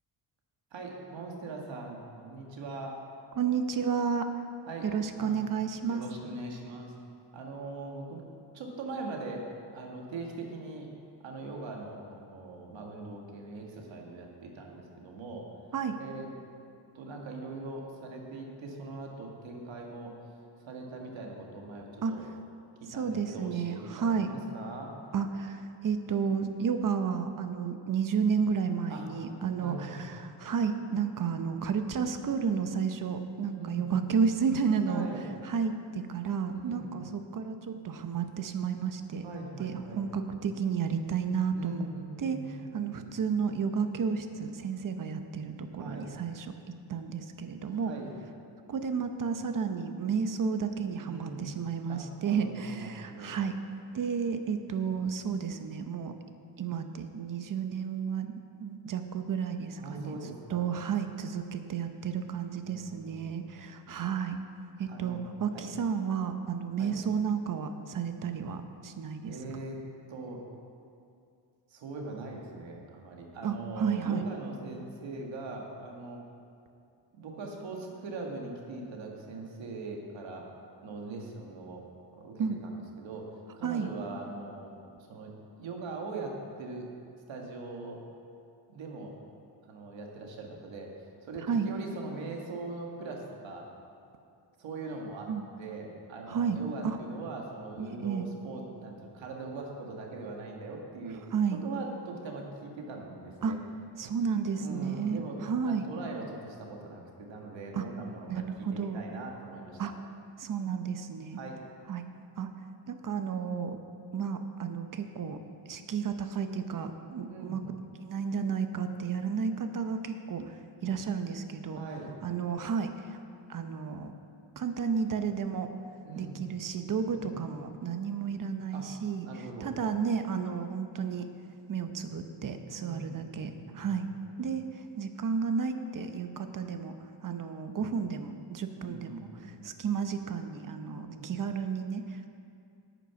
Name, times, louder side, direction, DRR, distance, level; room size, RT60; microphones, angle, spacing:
voice 1, 0.7-3.0 4.7-5.4 5.9-6.9 7.3-8.2 8.5-9.5 9.7-10.9 11.2-15.5 16.0-16.3 16.9-20.1 20.6-22.3 22.8-24.9 28.9-29.1 29.6-30.0 33.5-33.9 34.8-35.3 36.6-37.0 39.2-40.1 41.5-43.1 45.8-46.1 47.9-48.1 51.0-51.5 51.9-53.4 59.8-60.8 62.6-63.4 64.9-65.7 66.8-67.0 69.3-69.8 70.1-70.4 71.7-76.2 77.1-80.5 80.8-81.9 82.1-82.7 83.0-85.3 85.6-86.9 87.3-88.0 88.7-89.1 89.6-93.7 94.6-95.3 95.6-101.3 101.6-103.6 104.6-105.4 105.6-108.4 108.7-109.8 111.3-111.6 117.3-117.7 121.7-122.1 126.0-126.5 127.1-127.5 128.7-128.9 129.2-129.7 132.8-134.4 138.8-139.8 141.0-141.3, right 3 dB, 80° right, 0 dB, 1.8 m, -41 dB
voice 2, 3.4-4.3 4.8-6.0 15.7-16.0 22.0-22.1 22.9-24.3 25.1-35.1 35.4-39.2 39.6-41.9 42.2-46.5 46.9-47.9 48.7-53.5 53.9-56.1 56.6-58.3 58.6-60.2 60.5-64.4 64.8-69.3 73.4-74.3 82.4-82.6 83.6-83.9 91.5-91.7 95.3-95.5 96.3-97.0 97.8-98.3 101.1-101.6 103.4-103.6 104.0-105.8 107.7-107.8 108.3-109.0 109.8-109.9 110.4-111.4 111.9-112.0 112.4-112.5 112.9-113.8 114.1-115.4 115.7-117.6 118.1-121.8 122.2-123.2 123.5-124.1 124.6-125.7 126.1-131.3 131.7-134.1 134.4-136.9 137.2-142.3, right 6 dB, 45° right, 8 dB, 0.8 m, -32 dB
9.3 x 9.1 x 5.9 m, 2.5 s
cardioid pair, 120°, 45 cm